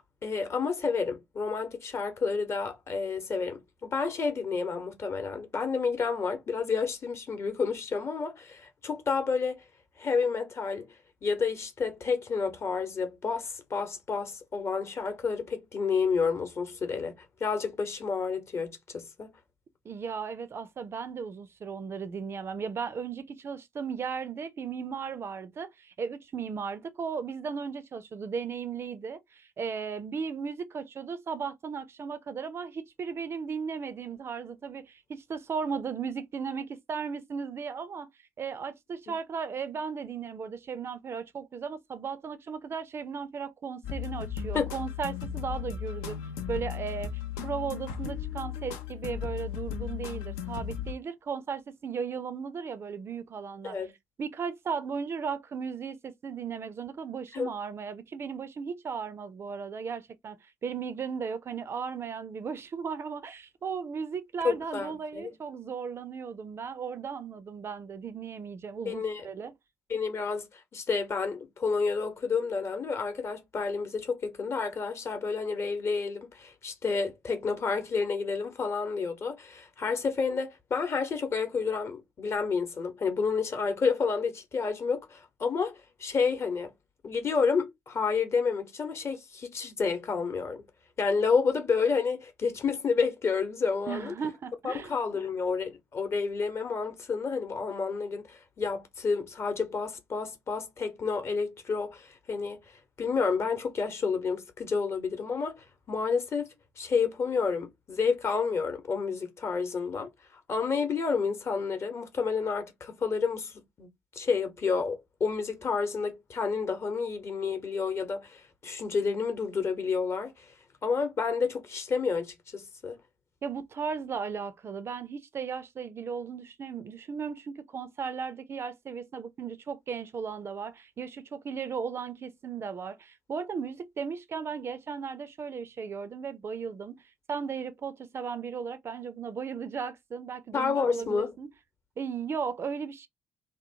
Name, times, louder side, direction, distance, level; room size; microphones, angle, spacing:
voice 1, 0.0-9.6 10.0-10.9 11.2-17.1 17.4-19.3 44.5-44.7 53.6-53.9 57.3-57.5 64.4-65.3 68.8-69.3 69.9-86.7 87.0-90.6 91.0-94.1 94.6-102.6 103.0-106.5 106.8-113.9 114.1-120.5 120.8-122.9 140.5-141.3, left 5 dB, 45° left, 0.9 m, -30 dB
voice 2, 19.8-38.1 38.4-46.2 46.5-53.8 54.2-69.5 93.9-94.9 123.4-137.0 137.3-141.5 142.0-143.1, right 6 dB, 40° right, 0.4 m, -36 dB
sound 1, 43.8-50.9, left 9 dB, 70° left, 0.5 m, -36 dB
2.8 x 2.1 x 2.7 m
figure-of-eight pair, 45°, 6 cm